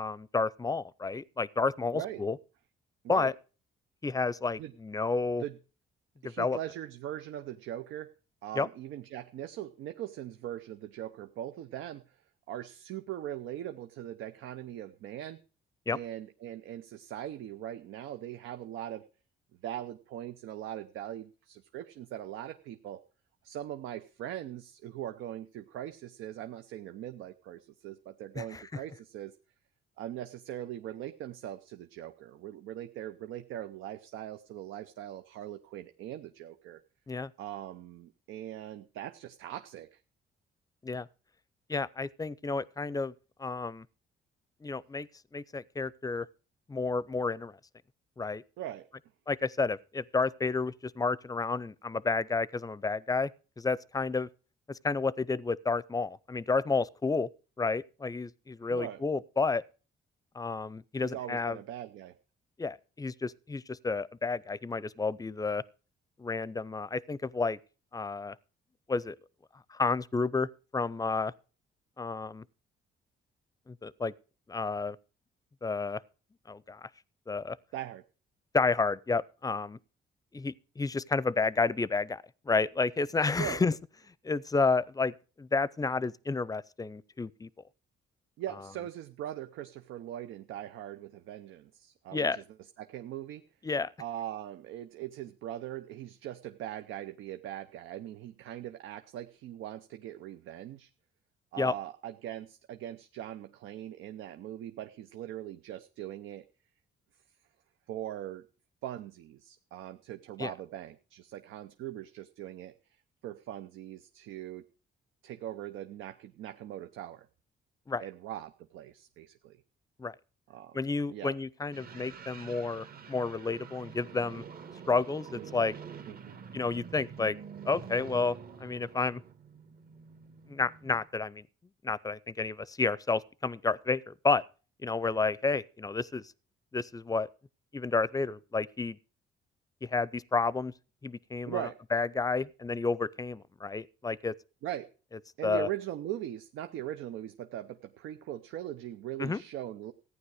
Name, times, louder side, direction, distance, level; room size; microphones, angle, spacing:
voice 1, 0.0-2.4 3.1-3.3 4.0-5.4 6.2-6.6 8.6-8.7 15.9-16.0 28.4-28.6 37.1-37.3 40.8-41.1 41.7-43.1 43.4-43.8 44.6-45.1 45.3-46.3 46.7-47.6 48.2-48.4 49.3-53.3 53.6-54.3 54.7-57.3 57.6-59.6 60.3-61.6 62.6-65.6 66.2-67.6 67.9-68.4 68.9-69.2 69.7-71.3 72.0-72.4 73.7-74.1 74.5-75.0 75.6-76.0 76.5-76.9 77.3-77.6 78.5-79.8 80.3-83.7 84.2-87.5 92.1-92.4 93.6-93.9 101.6-101.7 110.4-110.5 117.9-118.1 120.0-120.1 120.7-124.4 124.9-125.8 126.5-127.4 127.7-129.2 130.5-131.4 131.8-134.4 134.8-136.3 136.7-137.3 137.7-139.0 139.8-140.7 141.0-144.4 145.4-145.7 149.2-149.4, left 4 dB, 20° left, 0.5 m, -31 dB
voice 2, 6.2-8.1 8.4-12.2 12.5-15.4 15.9-19.1 19.6-23.0 23.4-29.3 30.0-36.8 37.4-40.0 48.6-48.9 58.7-59.0 61.0-62.1 77.7-78.0 83.4-83.6 88.4-92.4 92.8-93.4 94.0-100.9 101.5-106.4 107.9-108.4 108.8-112.7 113.2-114.6 115.2-117.3 118.0-119.6 120.5-120.8 121.1-121.3 125.3-125.7 126.1-126.4 141.5-141.8 144.6-144.9 145.4-149.9, right 12 dB, 85° right, 0.7 m, -41 dB
sound 1, 121.7-131.1, right 6 dB, 50° right, 1.4 m, -47 dB
14.5 x 9.6 x 4.9 m
cardioid pair, 90°, 20 cm